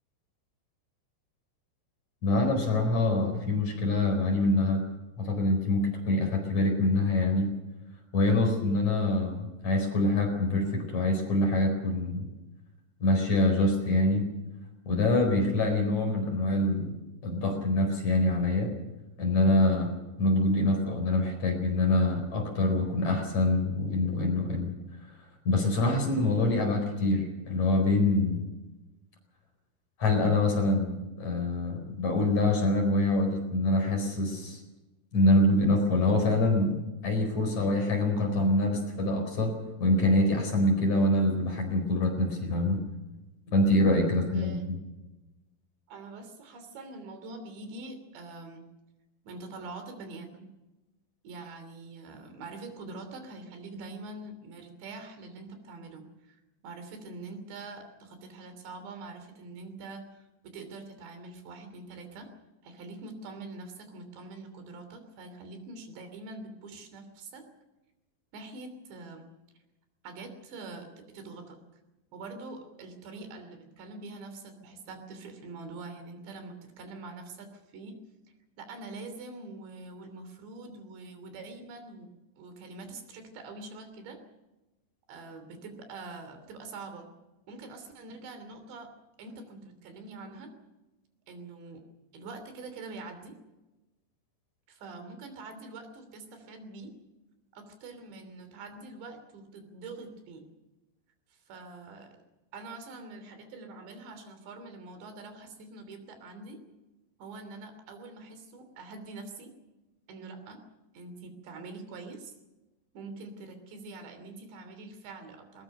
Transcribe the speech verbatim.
ما أنا بصراحة في مشكلة بعاني منها، أعتقد إن أنت ممكن تكوني أخدتي بالك منها يعني. وهي نقطة إن أنا عايز كل حاجة تكون بيرفكت، وعايز كل حاجة تكون ماشية جاست يعني. وده بيخلق لي نوع من أنواع ال- الضغط النفسي يعني عليا، إن أنا not good enough، أو إن أنا محتاج إن أنا أكتر وأكون أحسن، وإن وإن وإن بس بصراحة حاسس إن الموضوع ليه أبعاد كتير، اللي هو بين هل أنا مثلا أه بقول ده عشان أنا جوايا عقدة إن أنا حاسس إن أنا not good enough، ولا هو فعلا أي فرصة أو أي حاجة ممكن أطلع منها باستفادة أقصى وإمكانياتي أحسن من كده، وأنا اللي بحجم قدرات نفسي، فاهمة؟ فأنت إيه رأيك كده في الموضوع؟ مم. انا بس حاسه ان الموضوع بيجي آم، من تطلعات البني ادم. يعني آه، معرفه قدراتك هيخليك دايما مرتاح للي انت بتعمله. معرفه ان انت تخطيت حاجات صعبه، معرفه ان انت بتقدر تتعامل في واحد اتنين تلاته، هيخليك مطمن لنفسك ومطمن لقدراتك، فهيخليك مش دايما بتبوش نفسك ناحيه حاجات آه، ت- تضغطك. وبرضو الطريقة اللي بتكلم بيها نفسك بحسها بتفرق في الموضوع. يعني انت لما بتتكلم مع نفسك في لا انا لازم و- والمفروض و- ودايما و- وكلمات ستريكت قوي شبه كده، آه، بتبقى بتبقى صعبة. ممكن اصلا نرجع لنقطة انت كنت بتكلمني عنها، انه الوقت كده كده بيعدي، فممكن تعدي الوقت وتستفاد بيه اكتر من انه تعدي الوقت وتضغط بيه. فانا مثلا من الحاجات اللي بعملها عشان افرمل الموضوع ده لو حسيت انه بيبدأ عندي، هو ان انا اول ما احسه اهدي نفسي، انه لا، انتي بتعملي كويس. ممكن تركزي على ان انتي تعملي الفعل او تعملي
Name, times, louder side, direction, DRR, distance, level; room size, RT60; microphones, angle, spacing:
voice 1, 2.2-4.8 5.2-7.5 8.1-9.4 9.6-12.3 13.0-14.2 14.9-16.9 17.2-18.7 19.2-19.9 20.2-24.7 25.0-25.2 25.5-28.4 30.0-34.6 35.1-42.8 43.5-44.7, left 2 dB, 40° left, 4 dB, 5.6 m, -25 dB
voice 2, 44.3-44.7 45.9-48.6 49.2-50.5 51.2-56.4 56.6-62.3 62.6-67.5 68.3-69.3 70.0-71.6 72.1-78.0 78.6-82.1 82.4-84.2 85.1-87.1 87.5-88.9 89.2-90.5 91.3-91.8 92.1-93.4 94.7-96.9 97.5-100.5 101.3-102.2 102.5-106.6 107.2-109.5 110.1-110.6 110.9-112.3 112.9-115.6, right 3 dB, 80° right, 8 dB, 5.3 m, -44 dB
21.0 x 20.5 x 6.6 m, 1.1 s
omnidirectional pair, 5.0 m